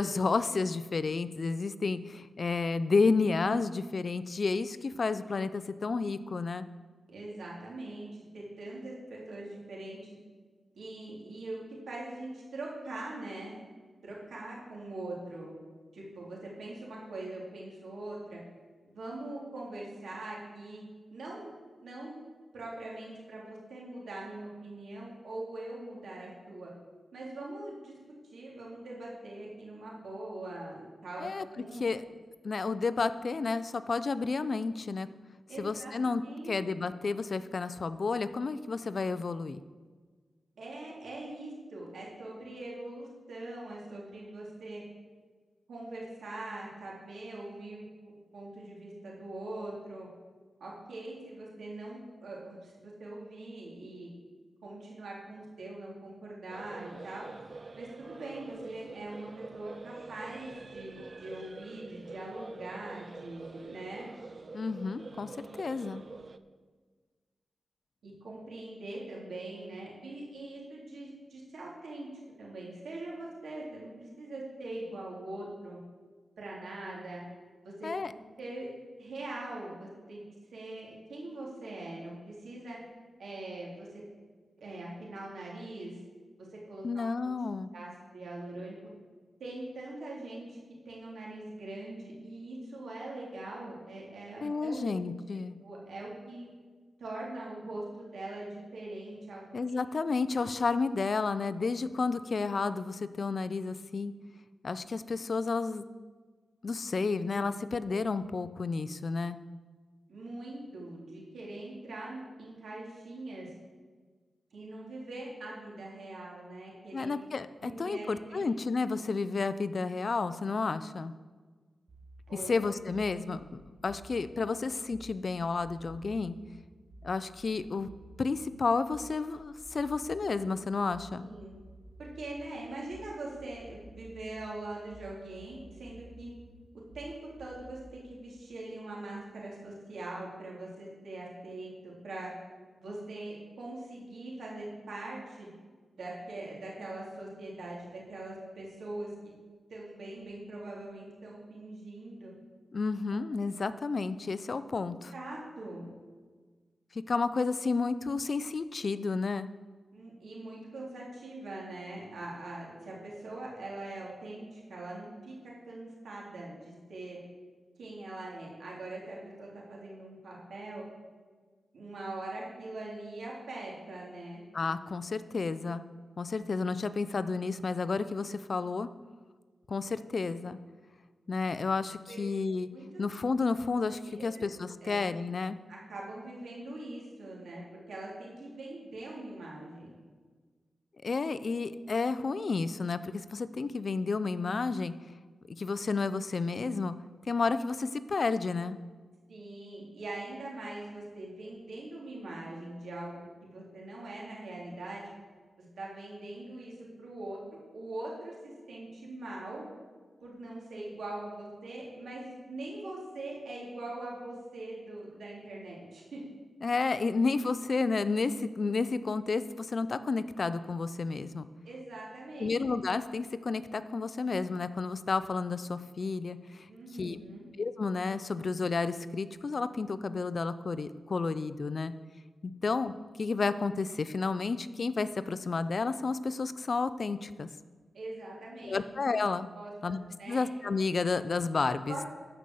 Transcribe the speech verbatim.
ósseas diferentes, existem, eh, D N As diferentes, e é isso que faz o planeta ser tão rico, né. Exatamente, ter tantas pessoas diferentes e e o que faz a gente trocar, né, trocar com o outro. Tipo, você pensa uma coisa, eu penso outra, vamos conversar aqui, não não propriamente para você mudar a minha opinião ou eu mudar a sua, mas vamos discutir, vamos debater aqui numa boa, tal. É, Vamos porque, né, o debater, né, só pode abrir a mente, né. Se você não quer exatamente. debater, você vai ficar na sua bolha, como é que você vai evoluir? É, é isso, é sobre evolução, é sobre você conversar, saber ouvir o ponto de vista do outro. Ok, se você não, hã, se você ouvir e continuar com o seu, não concordar e tal, mas tudo bem, você é uma pessoa capaz de de ouvir, de dialogar, de, né, Uhum, com certeza. e compreender também, né. E e isso de de ser autêntico também, seja você, você não precisa ser igual ao outro para nada, você tem que É, ser real, você tem que ser quem você é, não precisa, eh, você, eh, afinar o nariz, você colocar um monte de não. ácido hialurônico. Tem tanta gente que tem o nariz grande e isso é legal, é é É, é outra gente. pessoa, é o que torna o rosto dela diferente, autêntico. Exatamente, é o charme dela, né. Desde quando que é errado você ter um nariz assim? Acho que as pessoas elas não sei, né, elas se perderam um pouco nisso, né. Muito, de querer entrar em caixinhas e não viver a vida real, né, É, querer né, porque é tão viver aquele importante, né, você viver a vida real, você não acha? E ser você hoje. mesma. Acho que para você se sentir bem ao lado de alguém, eu acho que o principal é você vo ser você mesma, você não acha? Sim, porque, né, imagina você viver ao lado de alguém, sendo que o tempo todo você tem que vestir ali uma máscara social para você ser aceito, para você conseguir fazer parte daque daquela sociedade, daquelas pessoas que também, bem provavelmente, estão fingindo. Uhum, exatamente, esse é o ponto. Chato, Fica uma coisa, assim, muito sem sentido, né. hum, e muito cansativa, né, a a se a pessoa ela é autêntica, ela não fica cansada de ser quem ela é. Agora se a pessoa tá fazendo um papel, uma hora aquilo ali aperta, né. Ah, com certeza, com certeza. Eu não tinha pensado nisso, mas agora que você falou, com certeza, né. Eu acho Pois que, muitos no fundo, no fundo, acho que o que as líderes, pessoas eh, querem, né. acabam vivendo isso, né, porque ela tem que vender uma imagem. É, e é ruim isso, né, porque se você tem que vender uma imagem e que você não é você mesmo, tem uma hora que você se perde, né. Sim, e ainda mais você vendendo uma imagem de algo que você não é na realidade, você está vendendo isso para o outro, o outro se sente mal por não ser igual a você, mas nem você é igual a você do da internet. É, e nem você, né, nesse nesse contexto, você não está conectado com você mesmo. Em primeiro Exatamente. lugar, você tem que se conectar com você mesmo, né, quando você estava falando da sua filha, que Uhum. mesmo, né, sobre os olhares críticos, ela pintou o cabelo dela core colorido, né. Então, o que que vai acontecer? Finalmente, quem vai se aproximar dela são as pessoas que são autênticas. Melhor Exatamente, pra que ela. Ela possa, não precisa né, ser amiga da das Barbies.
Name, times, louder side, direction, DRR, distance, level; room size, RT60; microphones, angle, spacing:
voice 1, 0.0-6.6 31.2-31.4 31.8-32.0 32.4-35.1 35.6-36.2 36.5-39.6 64.5-65.3 65.6-66.0 77.8-78.1 86.8-87.7 94.4-95.6 99.5-104.1 104.6-105.8 106.6-109.4 116.9-121.1 122.3-123.4 123.8-126.3 127.0-127.9 128.2-131.3 152.7-155.1 156.9-159.5 174.5-175.8 176.2-178.9 179.7-180.6 181.3-182.7 183.0-185.6 191.0-194.9 195.6-196.9 197.3-198.8 216.6-221.5 222.4-226.7 227.0-227.2 227.6-231.9 232.4-232.9 233.2-237.5 238.6-239.5 239.8-240.0 240.3-242.1, left 4 dB, 55° left, 13 dB, 0.5 m, -31 dB
voice 2, 7.1-10.0 10.7-11.6 11.9-13.6 14.0-15.5 15.9-18.4 18.9-20.8 21.1-21.5 21.8-22.2 22.5-26.7 27.1-27.9 28.3-31.9 35.5-36.5 40.6-44.8 45.7-50.1 50.6-54.1 54.6-57.2 57.7-59.3 59.5-64.1 68.0-72.1 72.4-75.8 76.4-77.2 77.6-78.7 79.0-80.2 80.5-82.8 83.2-83.9 84.6-86.0 86.4-87.3 87.7-88.8 89.4-90.6 90.8-94.9 95.6-96.4 97.0-99.4 99.7-99.9 100.5-100.6 110.1-113.5 114.5-117.1 117.6-118.4 122.3-122.5 131.2-131.5 132.0-136.3 136.9-137.1 137.4-142.3 142.8-145.5 145.9-149.1 149.7-152.3 153.1-153.2 154.7-154.8 155.1-155.9 159.9-165.3 165.6-167.2 167.8-170.8 171.7-174.4 182.1-182.2 182.7-183.0 184.2-184.5 184.8-185.0 185.7-189.9 199.3-203.2 203.5-205.1 205.6-209.7 210.2-216.2 221.6-222.5 226.7-227.4 237.9-238.8 239.5-240.4 241.9-242.0, right 2 dB, 90° right, -4 dB, 3.5 m, -42 dB
sound 1, 56.5-66.4, right 3 dB, 50° right, 0.6 m, -46 dB
sound 2, 121.9-137.9, right 1 dB, 30° right, 2.1 m, -53 dB
12.5 x 5.5 x 7.7 m, 1.5 s
cardioid pair, 75°, 0 cm